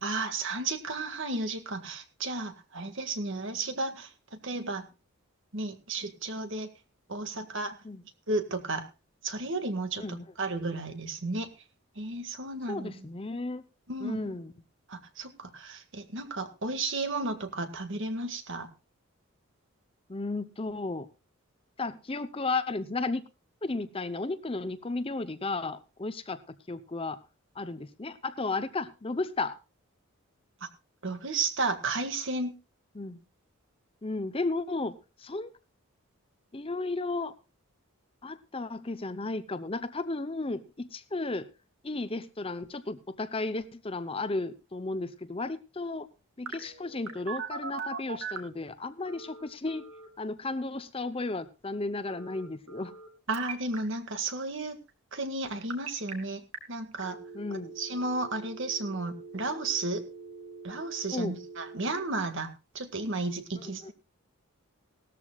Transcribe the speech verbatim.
ああ、さんじかんはん、よじかん。じゃあ、あれですね。私が、例えば、ね、出張で大阪行うん。くとか、それよりもうちょっとかうん。かるぐらいですね。えー、そうなんだ。そうですね。うん。うん。あ、そっか。え、なんか、美味しいものとか食べれました？うーんと、た記憶はあるんです。なんか肉料理みたいなお肉の煮込み料理が美味しかった記憶はあるんですね。あと、あれか、ロブスタあ、ロブスター、海鮮。ー。うん。うん。でも、そんないろいろあったわけじゃないかも。なんか多分、一部いいレストラン、ちょっとお高いレストランもあると思うんですけど、割とメキシコ人とローカルな旅をしたので、あんまり食事にあの感動した覚えは残念ながらないんですよ。ああ、でもなんかそういう国ありますよね。なんか、うん。私もあれですもん、ラオスラオスじゃないおう。な、ミャンマーだ。ちょっと今いず行きず、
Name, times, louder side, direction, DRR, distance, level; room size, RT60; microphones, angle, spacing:
voice 1, 0.0-4.9 5.5-6.7 7.1-7.8 8.3-8.9 9.2-11.5 12.0-13.1 13.9-14.2 14.9-18.7 30.6-30.7 31.0-32.6 53.3-54.8 55.1-57.2 57.8-60.0 60.6-62.5 62.7-63.9, right 3 dB, 60° right, 8 dB, 1.8 m, -33 dB
voice 2, 12.7-13.6 14.0-14.5 20.1-21.1 21.8-23.2 23.6-27.2 27.6-29.6 33.0-33.2 34.0-35.5 36.5-37.3 38.2-41.5 41.8-46.1 46.4-49.8 50.2-52.9 57.3-57.7 61.1-61.4, left 3 dB, 25° left, 12 dB, 0.7 m, -34 dB
Telephone, 46.5-48.5 49.1-50.1 52.1-53.1 53.3-53.8 55.4-56.1 56.5-56.6 57.0-62.0, right 5 dB, 75° right, 2.4 m, -42 dB
18.5 x 13.5 x 2.3 m, 0.29 s
head